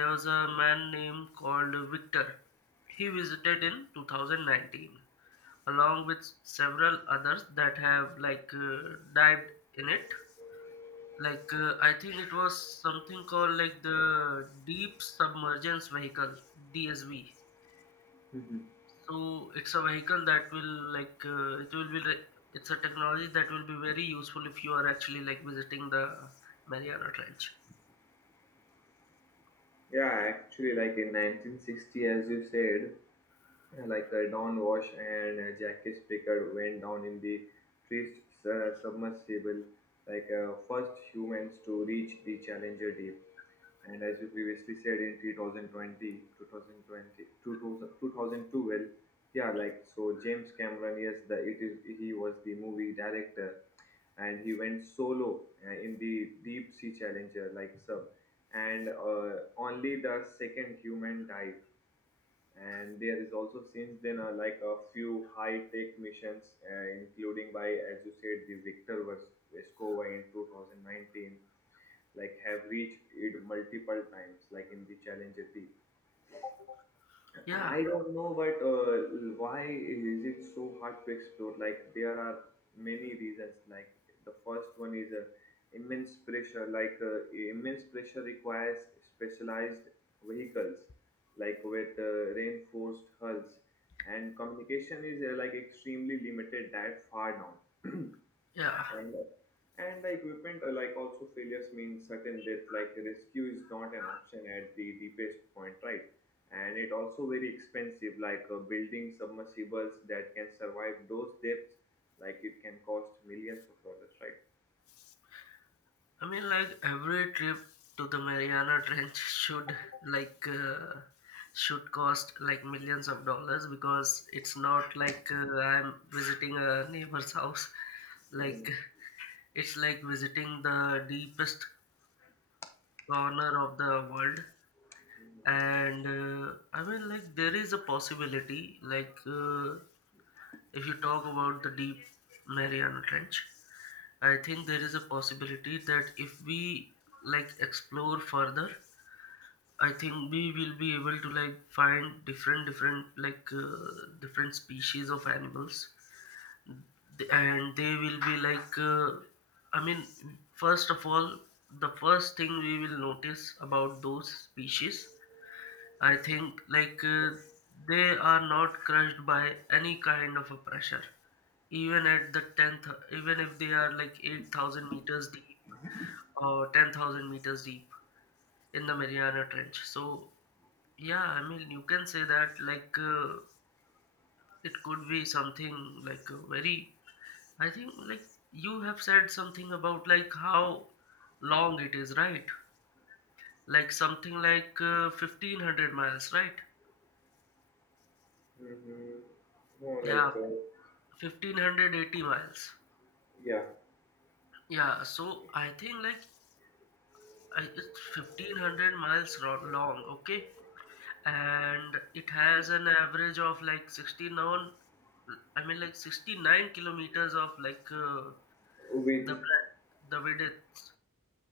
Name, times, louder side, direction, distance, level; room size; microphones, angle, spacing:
voice 1, 0.0-2.4 2.9-5.0 5.4-9.5 9.8-10.2 11.2-17.3 19.1-22.2 22.6-27.5 62.7-62.8 77.5-77.8 98.6-99.0 102.7-102.8 104.0-104.2 115.3-115.6 116.2-117.6 118.0-131.7 133.1-134.5 135.1-135.2 135.4-139.8 140.4-146.8 147.1-148.8 149.1-149.5 149.8-156.8 157.1-159.2 159.7-161.4 161.7-165.1 165.4-167.4 167.7-171.1 171.7-175.3 175.9-177.8 178.7-180.2 181.0-183.4 184.8-186.8 187.2-188.2 188.5-190.8 191.4-192.6 193.1-196.7 200.0-200.3 201.2-202.7 204.7-206.2 207.5-210.4 210.8-212.0 212.3-214.7 215.3-218.3 219.4-219.6 220.1-221.0, left 6 dB, 75° left, 0.7 m, -32 dB
voice 2, 10.4-11.6 12.9-13.2 14.9-15.0 16.7-19.5 29.9-33.0 33.7-37.4 37.9-39.6 40.1-43.4 43.8-46.2 46.5-47.1 47.4-48.9 49.3-53.6 54.2-58.1 58.5-61.6 62.6-69.2 69.5-71.4 71.9-75.7 76.3-76.6 77.3-82.5 82.8-83.9 84.5-85.3 85.7-88.8 89.2-89.8 90.2-90.8 91.4-93.6 94.0-97.6 97.8-98.1 98.9-99.3 99.8-106.0 106.5-111.6 112.2-114.3 128.4-128.7 135.2-135.4 164.8-166.0 175.7-176.1 198.6-199.3 199.8-200.9 203.3-203.8 205.4-205.5 207.2-208.8 209.3-209.4 209.6-210.1 210.4-211.1 217.1-217.2 218.8-219.5, left 1 dB, 10° left, 0.7 m, -38 dB
8.5 x 5.2 x 2.9 m
head